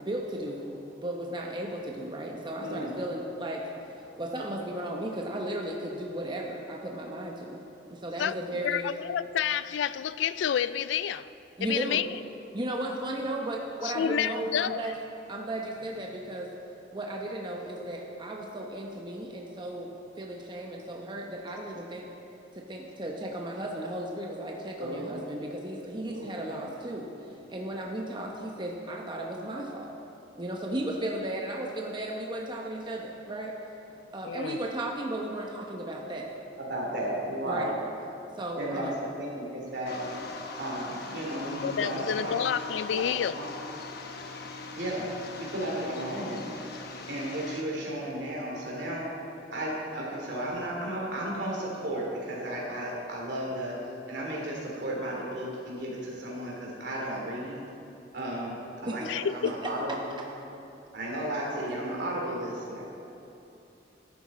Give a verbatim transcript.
built to do, but was not able to do, right? So I started feeling like, well, something must be wrong with me because I literally could do whatever I put my mind to. And so that so was a very... A lot of times you have to look into it, it'd be them. It'd be the me. You know what's funny though? But what she I didn't know, I'm glad, I'm glad you said that because what I didn't know is that I was so into me and so feeling shame and so hurt that I didn't even think to think to check on my husband. The Holy Spirit was like, check on your husband because he's he's had a loss too. And when I, we talked, he said, I thought it was my fault. You know, so he was feeling bad and I was feeling bad and we weren't talking to each other, right? Um, and we were talking, but we weren't talking about that. About that, right? right. So the um, thing is that um, you know, that was in a dark can be healed. Yeah, because I was wrong. And what you are showing now, so now I okay, so I'm not I'm, I'm gonna support because I, I I love the and I may just support my book and give it to someone because I don't read. Um, I'm like I'm an audible. I ain't gonna lie to you, I'm an audible listener.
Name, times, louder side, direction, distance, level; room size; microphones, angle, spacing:
voice 1, 0.0-0.6 1.0-3.6 4.2-7.6 7.9-8.9 11.6-12.0 12.5-14.9 15.3-16.5 16.9-19.9 20.2-22.1 22.5-29.9 30.3-33.5 34.1-36.3 37.5-37.7 38.4-39.1 58.9-59.1 59.6-59.7 60.2-60.3, right 1 dB, 25° right, 0.9 m, -35 dB
voice 2, 2.6-2.9 24.8-25.1 26.1-26.6 36.6-37.7 38.6-38.9 39.2-40.3 40.6-42.4 42.9-43.0 43.3-43.5 44.3-44.4 44.7-45.1 45.4-46.5 47.1-49.1 49.5-53.8 54.1-57.6 58.1-59.9 60.9-62.8, right 1 dB, 65° right, 3.0 m, -34 dB
voice 3, 8.6-11.3 11.6-12.2 13.8-14.9 34.2-34.6 41.5-43.3 59.1-59.5, left 8 dB, 75° left, 0.3 m, -29 dB
sound 1, 39.8-47.6, left 3 dB, 60° left, 1.0 m, -40 dB
13.5 x 11.0 x 4.3 m
head